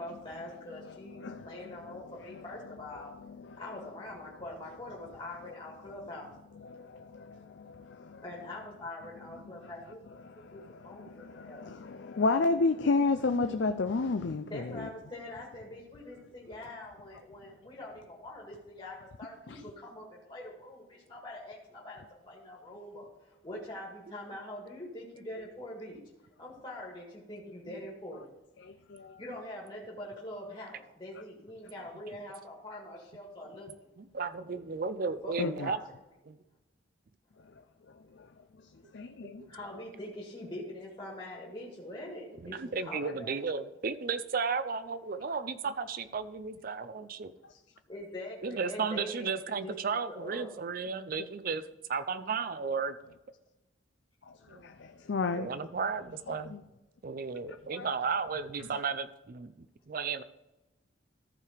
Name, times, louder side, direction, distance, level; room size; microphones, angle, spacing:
voice 1, 0.0-3.1 3.6-6.3 8.2-10.0 10.5-11.6 14.5-26.0 26.4-28.3 29.2-33.7 35.2-35.8 39.5-43.3 47.9-49.7 50.1-50.5, left 1 dB, 25° left, 1.8 m, -44 dB
voice 2, 0.8-2.2 3.4-3.6 6.6-8.2 10.2-14.9 19.5-19.6 28.6-29.2 35.4-35.7 38.2-38.3 38.9-39.5 43.0-43.1 47.4-47.5 54.3-55.5 56.3-56.6 57.7-57.9, left 3 dB, 65° left, 0.5 m, -32 dB
voice 3, 34.0-35.8 36.2-36.4 39.2-39.5 42.4-47.3 48.4-51.6 51.9-53.0 54.5-54.7 55.3-56.5 57.0-60.2, right 5 dB, 45° right, 0.5 m, -34 dB
14.0 x 4.8 x 4.9 m
head